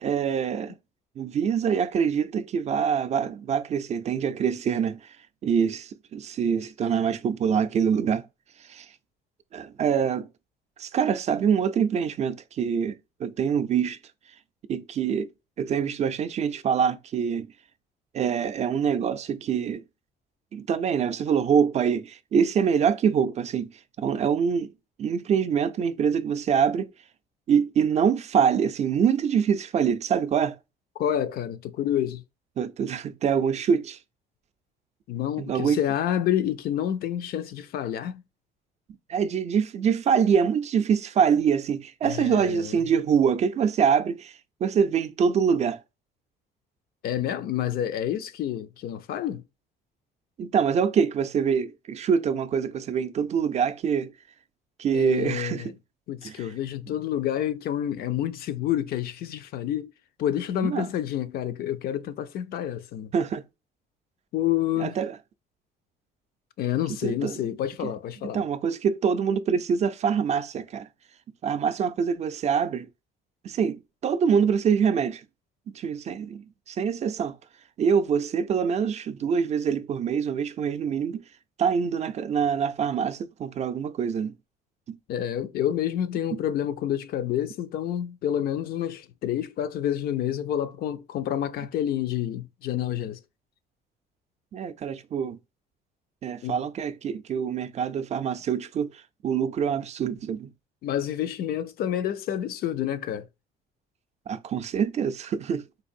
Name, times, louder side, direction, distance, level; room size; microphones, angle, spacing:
voice 1, 0.0-0.7 1.2-5.0 5.4-8.2 8.7-8.9 9.5-10.3 10.8-14.0 14.7-15.3 15.6-17.5 18.1-19.8 20.5-23.7 24.0-24.7 25.0-26.9 27.5-30.6 32.6-34.0 35.4-35.8 39.1-44.3 44.6-45.8 50.4-54.1 54.8-55.6 56.2-56.5 60.6-60.9 63.1-63.4 64.8-65.1 67.0-67.5 67.8-67.9 68.3-70.9 71.4-72.9 73.4-75.2 75.7-77.4 77.8-81.2 81.6-84.3 84.9-85.0 94.5-95.4 96.2-98.9 99.2-100.5 104.3-105.6, right 7 dB, 40° right, 0.4 m, -25 dB
voice 2, 31.0-32.2 35.1-38.2 42.0-42.8 47.0-49.4 54.9-55.7 56.1-59.9 60.2-63.1 64.3-65.0 66.6-68.4 85.1-93.2 96.4-96.6 100.8-103.3, left 10 dB, 65° left, 0.4 m, -28 dB
3.9 x 2.5 x 2.5 m
cardioid pair, 110°, 17 cm